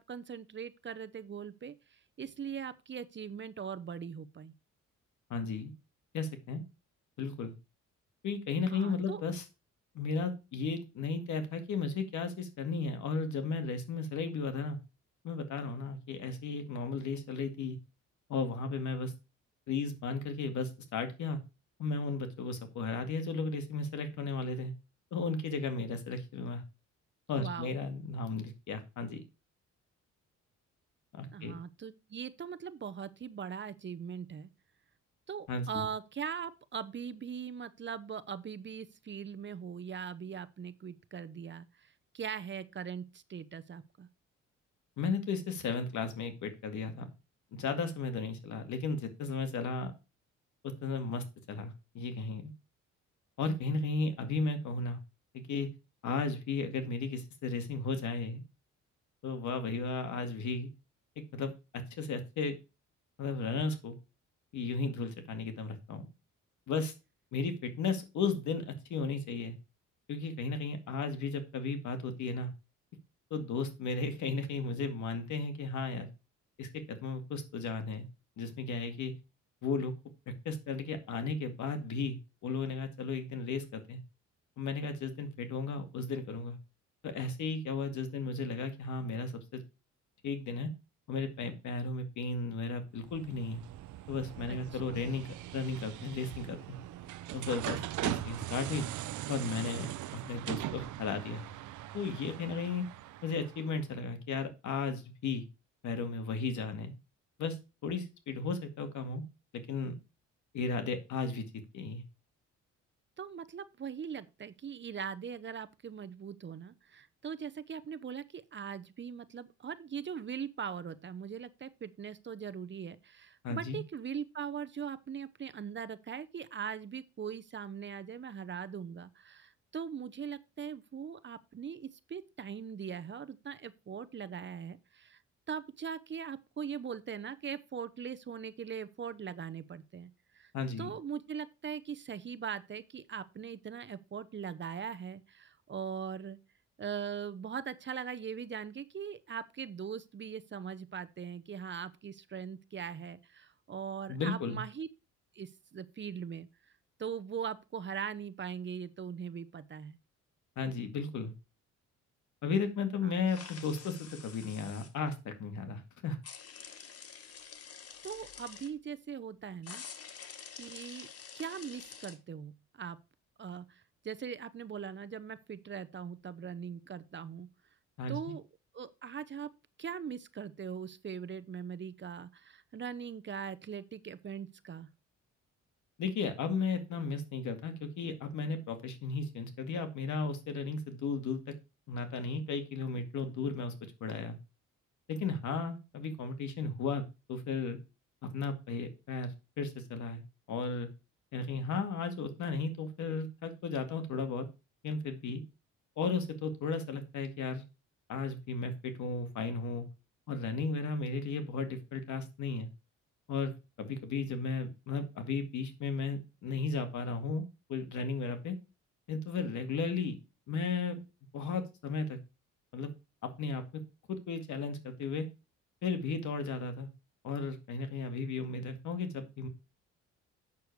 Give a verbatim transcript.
Concentrate कर रहे थे गोल पे, इसलिए आपकी अचीवमेंट और बड़ी हो पाई। हाँ जी, कह सकते हैं, बिल्कुल। क्योंकि कहीं न कहीं हाँ, मतलब तो बस मेरा ये नहीं तय था कि मुझे क्या चीज़ करनी है और जब मैं रेसिंग में सेलेक्ट भी हुआ था ना, मैं बता रहा हूँ ना कि ऐसे ही एक नॉर्मल रेस चल रही थी और वहाँ पे मैं बस क्रीज़ बाँध कर के बस स्टार्ट किया और मैं उन बच्चों को सबको हरा दिया जो लोग रेसिंग में सेलेक्ट होने वाले थे। तो उनकी जगह मेरा सिलेक्शन हुआ और वाओ! मेरा नाम लिख दिया। हाँ जी, ओके। हाँ, तो ये तो मतलब बहुत ही बड़ा अचीवमेंट है। तो हाँ जी। अ, क्या आप अभी भी मतलब अभी भी इस फील्ड में हो या अभी आपने क्विट कर दिया? क्या है करंट स्टेटस आपका? मैंने तो इसे सेवंथ क्लास में ही क्विट कर दिया था। ज़्यादा समय तो नहीं चला, लेकिन जितने समय चला, उतने समय मस्त चला, ये कहेंगे। और कहीं न कहीं अभी मैं कहूँ ना, देखिए आज भी अगर मेरी किसी से रेसिंग हो जाए, तो वाह भई वाह! आज भी एक मतलब अच्छे से अच्छे मतलब रनर्स को यूँ ही धूल चटाने की दम रखता हूँ। बस मेरी फ़िटनेस उस दिन अच्छी होनी चाहिए, क्योंकि कहीं न कहीं आज भी जब कभी बात होती है ना, तो दोस्त मेरे कहीं न कहीं मुझे मानते हैं कि हाँ यार, इसके कदमों में कुछ तो जान है। जिसमें क्या है कि वो लोग को प्रैक्टिस करके आने के बाद भी वो लोगों ने कहा चलो एक दिन रेस करते हैं। तो मैंने कहा जिस दिन फिट होऊँगा उस दिन करूँगा। तो ऐसे ही क्या हुआ जिस दिन मुझे लगा कि हाँ, मेरा सबसे ठीक दिन है और मेरे पै पैरों में पेन वगैरह बिल्कुल भी नहीं है। तो बस मैंने कहा चलो अच्छा। रनिंग रनिंग करते हैं, रेसिंग करते हैं। और फिर बस रेसिंग स्टार्ट हुई और मैंने अपने दोस्त को हरा दिया। तो ये कहीं न कहीं मुझे अचीवमेंट सा लगा कि यार आज भी पैरों में वही जान है। बस थोड़ी-सी स्पीड हो सकता है वो कम हो, लेकिन इरादे आज भी जीत के ही हैं। तो मतलब वही लगता है कि इरादे अगर आपके मजबूत हो ना, तो जैसा कि आपने बोला कि आज भी मतलब और ये जो विल पावर होता है, मुझे लगता है फिटनेस तो ज़रूरी है, हाँ बट जी, एक विल पावर जो आपने अपने अंदर रखा है कि आज भी कोई सामने आ जाए मैं हरा दूँगा। तो मुझे लगता है वो आपने इस पे टाइम दिया है और उतना एफर्ट लगाया है, तब जाके आपको ये बोलते हैं ना कि एफर्टलेस होने के लिए एफर्ट लगाने पड़ते हैं। हाँ जी, तो मुझे लगता है कि सही बात है कि आपने इतना एफर्ट लगाया है और अ, बहुत अच्छा लगा ये भी जान के कि आपके दोस्त भी ये समझ पाते हैं कि हाँ आपकी स्ट्रेंथ क्या है और आप बिल्कुल। माहिर इस फील्ड में, तो वो आपको हरा नहीं पाएंगे ये तो उन्हें भी पता है। हाँ जी, बिल्कुल। अभी तक मतलब हाँ, मैं अपने दोस्तों से तो कभी नहीं हारा, आज तक नहीं हारा। तो अभी जैसे होता है ना कि क्या मिस करते हो आप? अ, जैसे आपने बोला ना जब मैं फिट रहता हूँ तब रनिंग करता हूँ, हाँ तो जी। अ, आज आप क्या मिस करते हो उस फेवरेट मेमोरी का, रनिंग का, एथलेटिक इवेंट्स का? देखिए, अब मैं इतना मिस नहीं करता क्योंकि अब मैंने प्रोफ़ेशन ही चेंज कर दिया। अब मेरा उससे रनिंग से दूर-दूर तक नाता नहीं, कई किलोमीटरों दूर मैं उसको छोड़ आया। लेकिन हाँ, कभी कॉम्पिटिशन हुआ तो फिर अपना पे पैर फिर से चलाए और कहीं न कहीं हाँ, आज उतना नहीं तो फिर थक तो जाता हूँ थोड़ा बहुत, लेकिन फिर भी औरों से तो थोड़ा-सा लगता है कि यार आज भी मैं फिट हूँ, फ़ाइन हूँ और रनिंग वगैरह मेरे लिए बहुत डिफ़िकल्ट टास्क नहीं है। और कभी-कभी जब मैं मतलब अभी बीच में मैं नहीं जा पा रहा हूँ कोई रनिंग वगैरह पे, नहीं तो फिर रेगुलरली मैं बहुत समय तक मतलब अपने आप में खुद को ये चैलेंज करते हुए फिर भी दौड़ जाता था। और कहीं न कहीं अभी भी उम्मीद रखता हूँ कि जब भी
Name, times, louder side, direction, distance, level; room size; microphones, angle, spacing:
voice 1, 0.0-4.5 8.7-9.2 27.4-27.7 31.3-34.5 35.3-44.1 94.5-95.1 113.2-135.2 135.5-140.5 140.8-146.4 146.8-154.9 155.3-156.5 157.0-160.0 163.0-163.1 168.0-169.8 170.5-171.1 171.3-173.0 173.4-177.5 178.1-178.4 178.7-179.5 179.8-184.9, right 7 dB, 40° right, 0.8 m, -41 dB
voice 2, 5.3-5.7 6.1-6.6 7.2-7.5 8.2-9.4 9.9-14.8 15.2-17.8 18.3-19.1 19.7-21.4 21.8-24.7 25.1-26.6 27.3-29.2 31.1-31.6 35.5-35.9 45.0-47.0 47.5-49.9 50.6-52.5 53.4-55.0 55.3-55.7 56.0-58.4 59.2-60.7 61.3-62.5 63.2-64.0 64.5-66.1 66.7-66.9 67.3-69.5 70.1-72.5 73.3-76.1 76.6-78.1 78.4-79.1 79.6-79.9 80.5-84.0 84.6-86.6 87.0-89.6 90.2-90.7 91.1-93.6 94.1-95.3 95.5-96.8 97.3-98.9 99.3-101.4 101.9-102.8 103.2-105.4 105.8-106.9 107.4-107.6 107.8-109.2 109.5-110.0 110.5-111.5 111.7-112.0 123.4-123.8 140.5-140.9 154.1-154.6 160.6-161.3 162.4-166.2 178.0-178.2 186.0-191.4 191.9-193.7 194.0-194.4 195.1-197.8 198.2-199.3 199.6-200.2 200.5-200.9 201.3-204.5 204.8-205.4 206.0-207.6 208.1-209.9 210.3-212.7 213.3-217.4 217.7-218.6 219.1-220.2 220.5-221.0 221.3-222.2 222.7-222.9 223.2-223.6 224.1-225.3 225.8-226.9 227.2-229.5, left 4 dB, 70° left, 2.1 m, -35 dB
sound 1, 93.0-103.7, right 14 dB, 75° right, 0.6 m, -41 dB
sound 2, 163.3-164.9 166.2-168.7 169.6-172.2, left 7 dB, 50° left, 1.5 m, -48 dB
8.3 x 6.8 x 4.7 m
cardioid pair, 90°, 30 cm